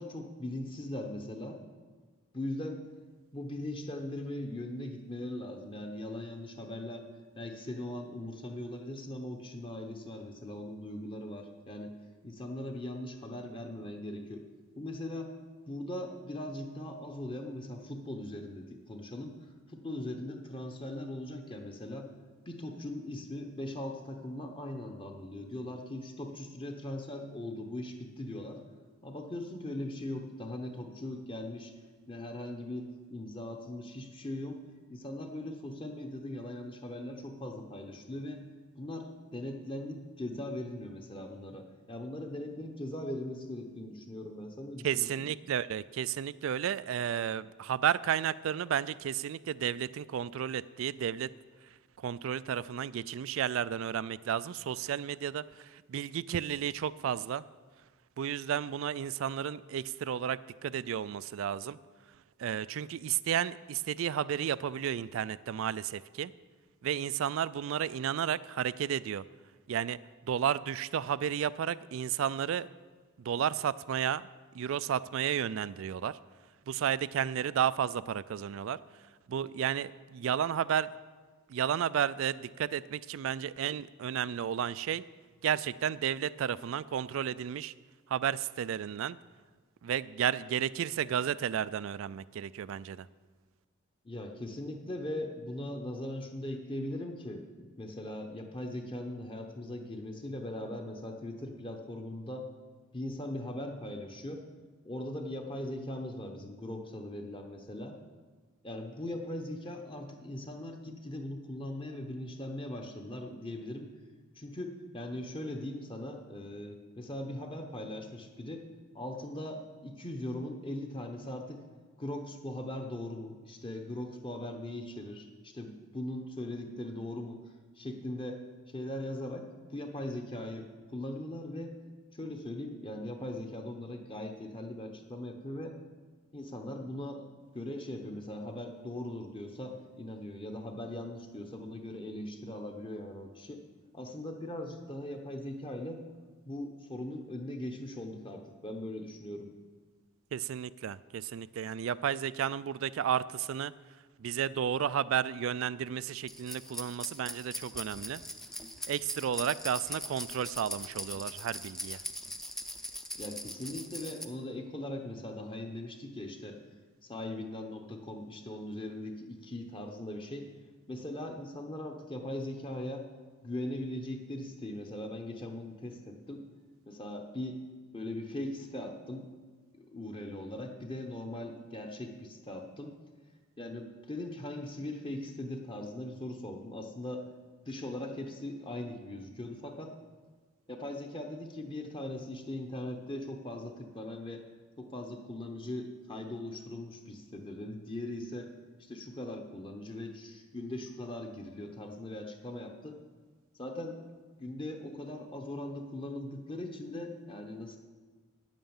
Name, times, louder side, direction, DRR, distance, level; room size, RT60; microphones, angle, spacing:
voice 1, 0.0-1.6 2.3-2.8 3.3-7.0 7.3-11.9 12.2-14.4 14.8-15.3 15.7-19.3 19.7-22.1 22.5-28.6 29.0-31.7 32.1-34.6 34.9-38.4 38.8-45.1 94.0-102.5 102.9-104.4 104.8-108.0 108.6-113.9 114.4-118.7 118.9-121.6 122.0-127.4 127.7-131.7 132.1-135.8 136.3-137.3 137.5-143.6 143.9-146.0 146.5-149.5 163.2-166.6 167.0-170.5 170.9-173.1 173.4-176.4 176.9-177.6 177.9-179.3 179.9-182.9 183.6-187.3 187.7-189.9 190.7-194.4 194.8-198.5 198.8-203.0 203.6-204.0 204.4-207.8, left 1 dB, 25° left, 4 dB, 0.9 m, -40 dB
voice 2, 44.8-51.3 52.0-57.4 58.2-61.8 62.4-66.3 66.8-69.2 69.7-70.0 70.3-72.7 73.2-74.2 74.5-76.2 76.7-78.8 79.3-80.9 81.5-85.0 85.4-87.7 88.1-89.2 89.8-93.1 150.3-153.7 154.2-158.2 158.9-162.0, right 9 dB, 70° right, 19 dB, 0.3 m, -32 dB
sound 1, 156.3-164.2, equal, ahead, 0.6 m, -41 dB
9.6 x 9.2 x 7.2 m, 1.4 s
head